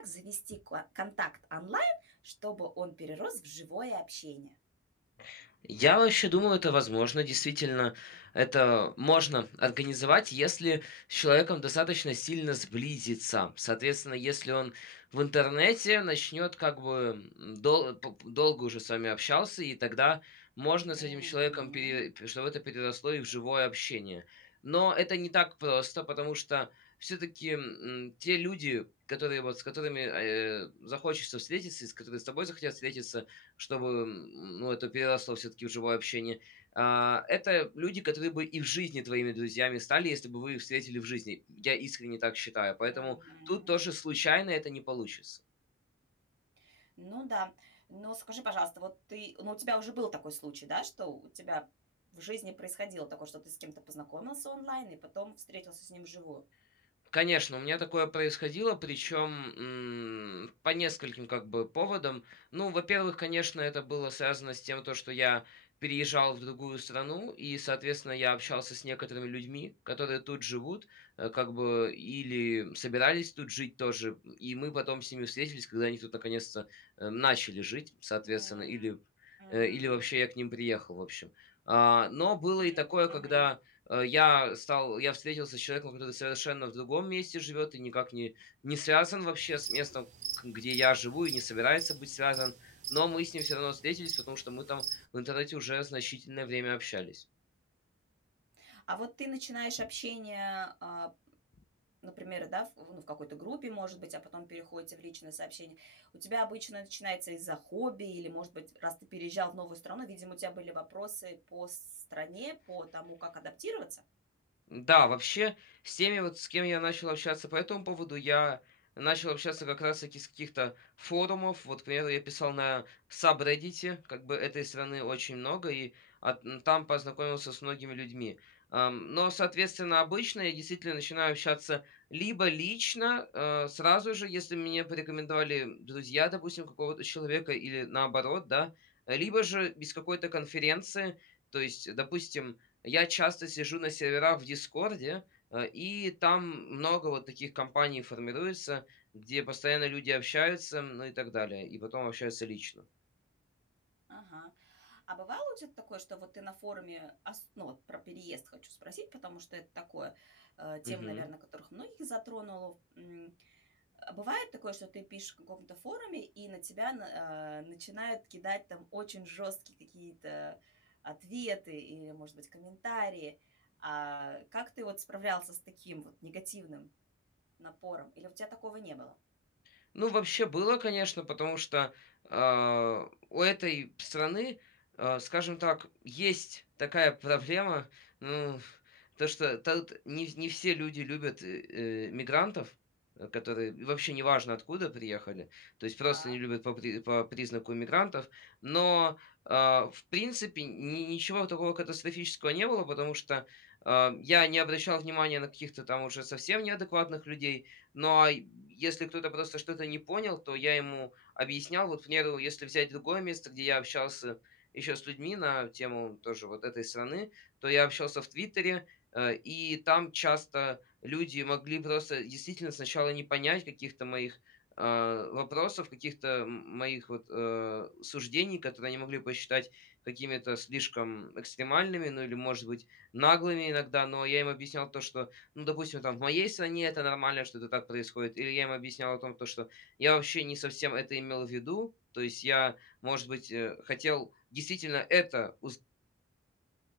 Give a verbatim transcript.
завести контакт онлайн, чтобы он перерос в живое общение? Я вообще думаю, это возможно. Действительно, это можно организовать, если с человеком достаточно сильно сблизиться. Соответственно, если он в интернете начнет как бы м, дол- п- п- долго уже с вами общался, и тогда можно с этим человеком, Мгм. пере- чтобы это переросло и в живое общение. Но это не так просто, потому что все-таки те люди, которые вот с которыми э, захочется встретиться, и с которыми с тобой захотят встретиться, чтобы, м, ну, это переросло все-таки в живое общение. А, это люди, которые бы и в жизни твоими друзьями стали, если бы вы их встретили в жизни. Я искренне так считаю. Поэтому тут Мгм. тоже случайно это не получится. Ну да. Но скажи, пожалуйста, вот ты, ну, у тебя уже был такой случай, да, что у тебя в жизни происходило такое, что ты с кем-то познакомился онлайн и потом встретился с ним вживую? Конечно, у меня такое происходило, причем м, по нескольким как бы поводам. Ну, во-первых, конечно, это было связано с тем, то, что я переезжал в другую страну, и, соответственно, я общался с некоторыми людьми, которые тут живут, э, как бы, или собирались тут жить тоже, и мы потом с ними встретились, когда они тут наконец-то э, начали жить, соответственно, или, М. э, или Мгм. вообще я к ним приехал, в общем. А, но было и такое, Мгм. когда Э, я стал я встретился с человеком, который совершенно в другом месте живет и никак не не связан вообще с местом, к где я живу, и не собирается быть связан. Но мы с ним все равно встретились, потому что мы там в интернете уже значительное время общались. А вот ты начинаешь общение, а, например, да, в, ну, в какой-то группе, может быть, а потом переходите в личное сообщение. У тебя обычно начинается из-за хобби или, может быть, раз ты переезжал в новую страну, видимо, у тебя были вопросы по стране, по тому, как адаптироваться? Да, вообще, с теми вот, с кем я начал общаться по этому поводу, я начал общаться как раз-таки с каких-то форумов. Вот, к примеру, я писал на сабреддите, как бы этой страны очень много, и от- м, там познакомился с многими людьми. Ам, но, соответственно, обычно я действительно начинаю общаться либо лично, э, сразу же, если мне порекомендовали друзья, допустим, какого-то человека, или наоборот, да, либо же без какой-то конференции, то есть, допустим, я часто сижу на серверах в "Дискорде", э, и там много вот таких компаний формируется, где постоянно люди общаются, ну и так далее, и потом общаются лично. Ага. А бывало у тебя такое, что вот ты на форуме, ос- ну вот про переезд хочу спросить, потому что это такое, э, тема, Мгм. наверное, которых многих затронула. М, а бывает такое, что ты пишешь в каком-то форуме, и на тебя на- э, начинают кидать там очень жесткие какие-то ответы или, может быть, комментарии. А как ты вот справлялся с таким вот негативным напором? Или у тебя такого не было? Ну, вообще было, конечно, потому что, а, у этой страны, а, скажем так, есть такая проблема, ну, то, что тут не не все люди любят, э, э, мигрантов, э, которые и вообще неважно откуда приехали, то есть просто не Так. любят по при по признаку иммигрантов. Но, а, в принципе, ни ничего такого катастрофического не было, потому что, а, я не обращал внимания на каких-то там уже совсем неадекватных людей. Ну, а если кто-то просто что-то не понял, то я ему объяснял. Вот, к примеру, если взять другое место, где я общался еще с людьми на тему тоже вот этой страны, то я общался в Твиттере, э, и там часто люди могли просто действительно сначала не понять каких-то моих а, вопросов, каких-то м- моих вот э, суждений, которые они могли посчитать какими-то слишком экстремальными, ну или, может быть, наглыми иногда, но я им объяснял то, что, ну, допустим, там в моей стране это нормально, что это так происходит. Или я им объяснял о том, то, что я вообще не совсем это имел в виду. То есть я, может быть, э, хотел действительно это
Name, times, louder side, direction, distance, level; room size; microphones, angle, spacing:
voice 1, 0.0-4.5 20.9-22.0 42.8-43.7 46.6-51.7 52.1-56.4 78.2-79.0 79.4-80.0 82.6-83.5 98.6-101.1 102.0-111.8 112.1-113.9 154.1-159.6 159.9-163.3 164.0-170.5 171.0-173.3 173.8-176.9 177.6-179.1 196.0-196.4, right 2 dB, 60° right, 0.9 m, -41 dB
voice 2, 5.2-26.7 27.0-28.8 29.1-45.4 57.1-79.0 79.5-81.3 81.7-83.6 83.9-90.0 90.4-94.8 95.1-97.2 114.7-118.6 119.0-120.7 121.0-125.9 126.2-128.3 128.7-138.7 139.1-141.1 141.5-142.5 142.8-145.2 145.5-148.8 149.1-152.7 160.9-161.2 179.9-181.9 182.3-183.1 183.3-184.5 185.0-188.8 189.2-192.7 193.2-211.1 211.4-214.3 214.7-217.3 217.6-218.8 219.1-220.8 221.0-224.4 224.8-232.8 233.1-241.9 242.1-244.3 244.5-245.8, left 5 dB, 50° left, 0.4 m, -32 dB
sound 1, 89.4-89.8 90.1-95.0, right 10 dB, 40° right, 0.4 m, -37 dB
3.7 x 2.9 x 2.2 m
head